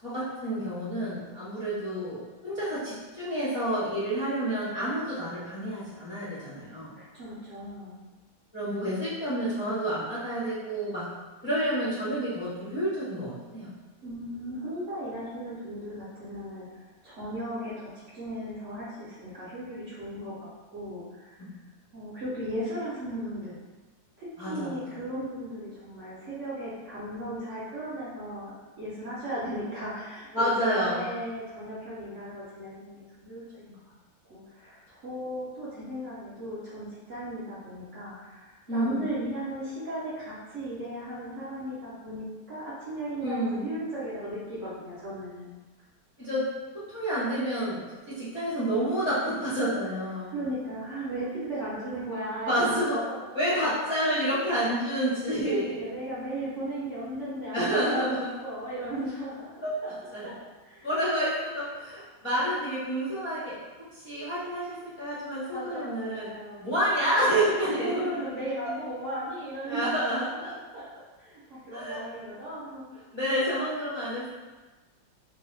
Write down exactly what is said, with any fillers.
저 같은 경우는 아무래도 혼자서 집중해서 일을 하려면 아무도 나를 방해하지 않아야 되잖아요. 그쵸, 그쵸. 그럼 뭐에 쓸데없는 전화도 안 받아야 되고 막 그러려면 저녁이 더 좀 효율적인 것 같긴 해요. 음 혼자 일하시는 분들 같으면은 저녁에 더 집중해서 할 수 있으니까 효율이 좋은 것 같고 음. 어 그리고 또 예술하시는 분들 맞아, 특히 맞아. 그런 분들이 정말 새벽에 감성 잘 끌어내서 예술하셔야 되니까 맞아요. 오전에 저녁형 인간으로 지내시는 게 더 효율적인 것 같고 저도 제 생각에도 전 직장인이다 보니까 남들 음. 일하는 시간에 같이 일해야 하는 사람이다 보니까 아침형 인간이 더 음. 효율적이라고 느끼거든요 저는. 그죠. 소통이 안 되면 솔직히 직장에서 너무 답답하잖아요. 그러니까요. '아 왜 피드백 안 주는 거야.' 이러면서. 맞아. 왜 답장을 이렇게 안 주는지. 네. '내가 메일 보낸 게 언젠데 아직도 안 왔어.' 막 이러면서. 맞아요. 뭐라고 하면서 말은 되게 공손하게 "혹시 확인하셨을까요?" 하지만 맞아요, 속으로는 맞아요. "뭐 하냐?" 속으로는 '메일 안 보고 뭐 하니?' 이러면서. 다 그런 마음인 거죠? 네. 저만 그런 거 아니었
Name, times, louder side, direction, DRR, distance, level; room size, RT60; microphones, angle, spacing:
voice 1, 0.0-6.9 8.5-11.1 11.4-13.7 21.4-21.5 24.4-24.8 30.3-31.1 38.7-39.1 43.2-43.6 46.2-46.5 46.7-50.3 52.4-53.0 53.3-55.8 57.5-58.2 59.6-59.7 60.1-60.3 60.8-66.3 66.6-68.3 68.6-68.7 69.7-70.6 71.7-72.0 73.1-74.3, right 1 dB, 35° left, -12 dB, 0.4 m, -29 dB
voice 2, 7.0-8.1 14.0-21.4 21.9-23.6 24.2-33.8 34.3-45.6 50.3-53.2 53.5-53.7 54.1-54.2 55.4-57.6 57.9-60.0 60.2-60.9 65.4-66.7 67.8-70.9 71.2-72.8 73.4-73.5, right 1 dB, 55° right, -9 dB, 0.8 m, -36 dB
3.0 x 2.3 x 3.1 m, 1.3 s
omnidirectional pair, 2.0 m